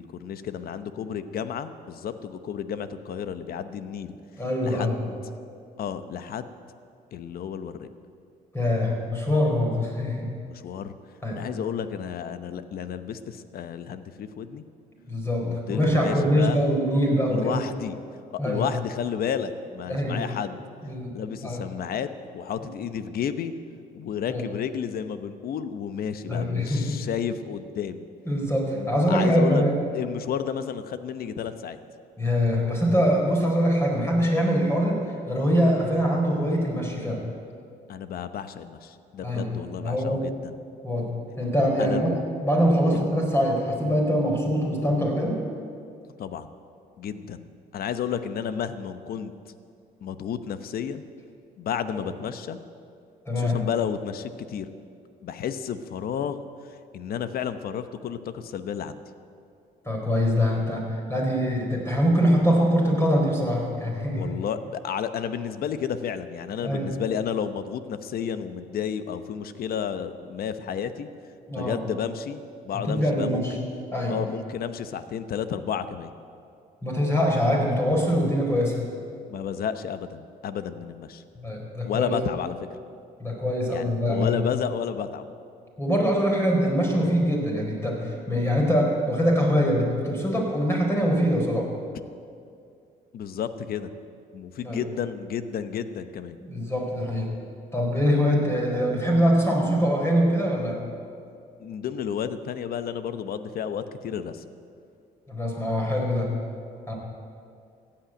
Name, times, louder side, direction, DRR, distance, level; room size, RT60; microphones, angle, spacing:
voice 1, 0.0-4.1 4.6-5.0 5.8-6.5 7.1-7.9 10.5-10.9 11.3-14.6 15.4-16.6 17.3-18.0 18.3-20.6 21.1-22.1 22.3-23.5 23.9-28.1 28.7-29.6 29.9-31.8 37.9-40.6 41.8-42.0 42.9-43.0 46.2-46.5 47.0-47.5 47.7-49.3 50.0-51.0 51.6-52.6 53.4-54.7 55.2-59.0 64.1-71.1 71.5-73.6 74.1-76.1 79.3-81.2 81.8-82.5 83.7-85.3 93.1-93.9 94.3-96.4 101.6-104.4, left 8 dB, 65° left, 11 dB, 0.9 m, -32 dB
voice 2, 4.4-5.1 8.5-10.3 11.2-11.4 15.1-17.6 18.4-18.7 19.9-20.3 20.8-21.2 21.4-21.6 24.3-24.4 26.3-27.0 28.3-29.7 32.2-37.3 39.2-39.5 39.8-40.2 40.8-42.1 42.4-45.4 51.9-52.0 53.3-53.6 59.8-64.3 66.6-66.9 71.5-71.8 72.7-73.5 73.9-74.2 76.8-78.8 81.4-82.2 83.2-84.4 85.8-91.7 94.6-94.8 96.4-97.3 97.7-100.8 105.3-106.4 106.9-107.0, equal, 15° left, -1 dB, 4.5 m, -23 dB
15.5 x 8.8 x 9.1 m, 2.4 s
cardioid pair, 90°, 17 cm